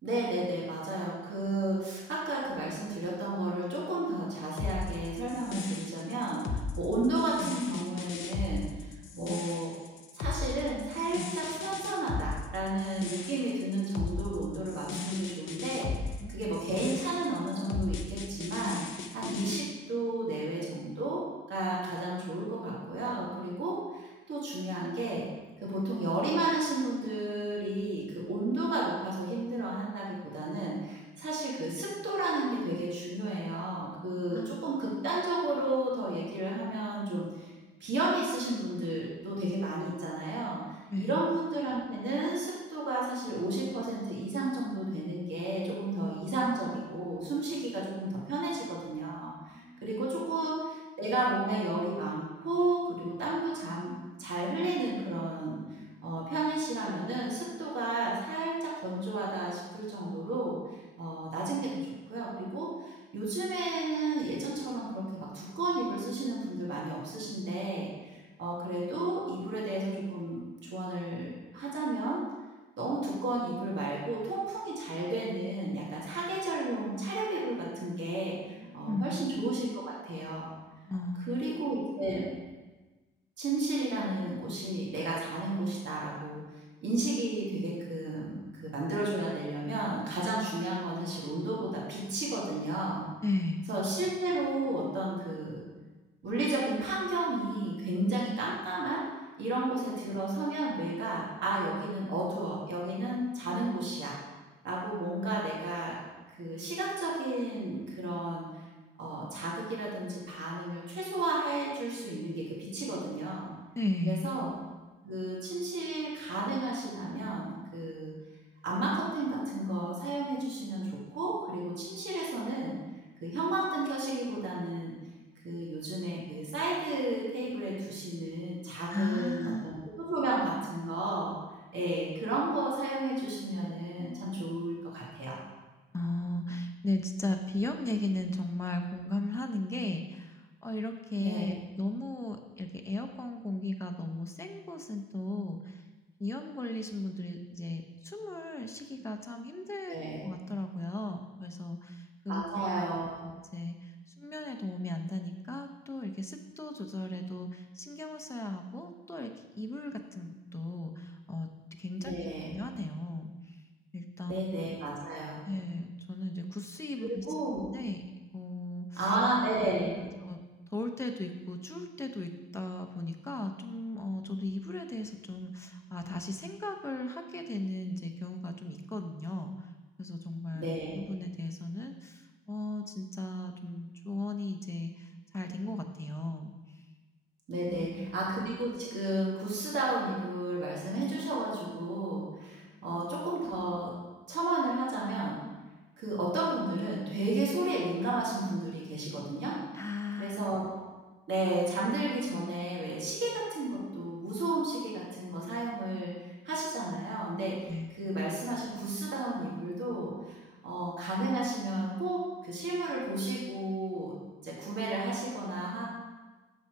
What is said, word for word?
네네네. 맞아요. 그 아까 그 말씀드렸던 거를 쪼끔 더 자세하게 설명을 드리자면 뭐 온도 같은 경우에는 뭐 사실은 '살짝 선선하다.'라는 느낌이 드는 정도로 온도를 맞추는 게 좋은데 그게 뭐 개인 차는 어느 정도 있겠지만 한 이십 도 내외 정도가 가장 좋을 것 같고요. 그리고 또 중요한 게 그 보통 열이 많으신 분들이 그 온도가 높아서 힘들어한다기보다는 사실 그 습도라는 게 되게 중요해요. 그 쪼끔 극단적으로 더 얘기를 하면 좀 비염이 있으신 분들도 되게 많이 있잖아요. 네. 이런 분들한테는 습도가 사실 오십 퍼센트 이상 정도 되는 게 쪼금 더 이상적이고 숨쉬기가 쪼끔 더 편해지거든요. 그리고 쪼끔 내가 몸에 열이 많고 그리고 땀도 잠 잘 흘리는 그런 어 편이시라면은 습도가 살짝 건조하다 싶을 정도로 어 낮은 게 더 좋고요. 그리고 요즘에는 예전처럼 그렇게 막 두꺼운 이불 쓰시는 분들 많이 없으신데 어 그래도 이불에 대해서 쪼끔 조언을 하자면 너무 두꺼운 이불 말고 통풍이 잘 되는 약간 사계절용 차렵 이불 같은 게 어 훨씬 음. 좋으실 것 같아요. 아. 그리고 이제 '침실이라는 곳이 내가 자는 곳이다.'라고 인식이 되게끔 그 만들어 줘야 되려면 가장 중요한 건 사실 온도보다 빛이거든요. 네. 그래서 실제로 어떤 그 물리적인 환경이 굉장히 깜깜한 이런 곳에 들어서면 뇌가 '아 여기는 어두워. 여기는 자는 곳이야.'라고 뭔가 내가 그 시각적인 그런 어 자극이라든지 반응을 최소화해 줄 수 있는 게 그 빛이거든요. 네. 그래서 그 침실 가능하시다면 그 암막 커튼 같은 거 사용해 주시면 좋고 그리고 침실에서는 그 형광등 켜시기보다는 그 요즘에 그 사이드 테이블에 두시는 작은 아. 어떤 보조 조명 같은 거 예 그런 거 사용해 주시면은 참 좋을 것 같아요. 어 네 진짜 비염 얘기는 정말 공감을 하는 게 어 이렇게 네. 너무 이렇게 에어컨 공기가 너무 센 곳은 또 비염 걸리신 분들이 이제 숨을 쉬기가 참 힘들 것 네. 같더라고요. 그래서 그거가 맞아요. 이제 숙면에 도움이 안 되니까 또 이렇게 습도 조절에도 신경을 써야 하고 또 이렇게 이불 같은 것도 어 굉장히 네. 중요하네요. 일단 네네. 맞아요. 네 저는 이제 구스 이불을 그리고 쓰는데 어 아 네. 그래서 더울 때도 있고 추울 때도 있다 보니까 좀 어 저도 이불에 대해서 좀 아 다시 생각을 하게 되는 이제 경우가 좀 있거든요. 그래서 정말 그 네. 부분에 대해서는 어 진짜 좀 조언이 이제 잘 된 것 같아요. 네네. 음. 아 그리고 지금 구스다운 이불 말씀해 주셔 가지고 어 쪼끔 더 첨언을 하자면 그 어떤 분들은 되게 소리에 민감하신 분들이 계시거든요. 아. 그래서 네 잠들기 전에 왜 시계 같은 것도 무소음 시계 같은 거 사용을 하시잖아요. 근데 네. 그 말씀하신 구스다운 이불도 어 가능하시면 꼭 그 실물을 보시고 이제 구매를 하시거나 하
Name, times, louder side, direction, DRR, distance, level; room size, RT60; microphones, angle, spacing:
voice 1, 0.0-9.7 10.1-21.2 21.5-25.3 25.6-37.5 37.8-72.2 72.8-80.5 81.3-82.3 83.4-86.4 86.8-93.0 93.7-95.6 96.2-99.0 99.4-104.1 104.6-106.0 106.4-108.6 109.0-113.5 114.0-114.5 115.0-118.2 118.6-122.8 123.2-125.0 125.4-131.4 131.7-135.4 141.2-141.5 149.9-150.2 152.3-153.3 162.0-162.5 164.2-165.4 167.0-167.6 169.0-170.0 180.6-181.0 187.5-193.9 194.3-195.4 196.0-199.6 200.2-200.6 201.3-210.4 210.6-214.2 214.4-215.8, right 2 dB, 65° right, -4 dB, 2.1 m, -33 dB
sound 1, 4.6-19.7, left 4 dB, 80° left, 0.8 m, -36 dB
voice 2, 16.2-16.5 34.3-34.7 40.9-41.2 49.5-49.9 50.1-50.2 78.5-79.2 80.9-81.6 93.2-93.7 113.8-114.3 128.9-129.7 135.9-145.8 146.2-149.9 150.2-152.4 153.5-153.9 154.2-163.5 163.9-164.3 165.4-167.3 167.7-168.0 168.3-169.1 169.9-170.4 170.7-179.6 180.0-180.7 180.9-182.2 182.5-186.5 187.7-188.1 192.7-192.9 199.7-200.4 207.7-207.9, left 1 dB, 15° left, 5 dB, 0.8 m, -36 dB
7.1 x 5.6 x 4.7 m, 1.2 s
cardioid pair, 90°, 20 cm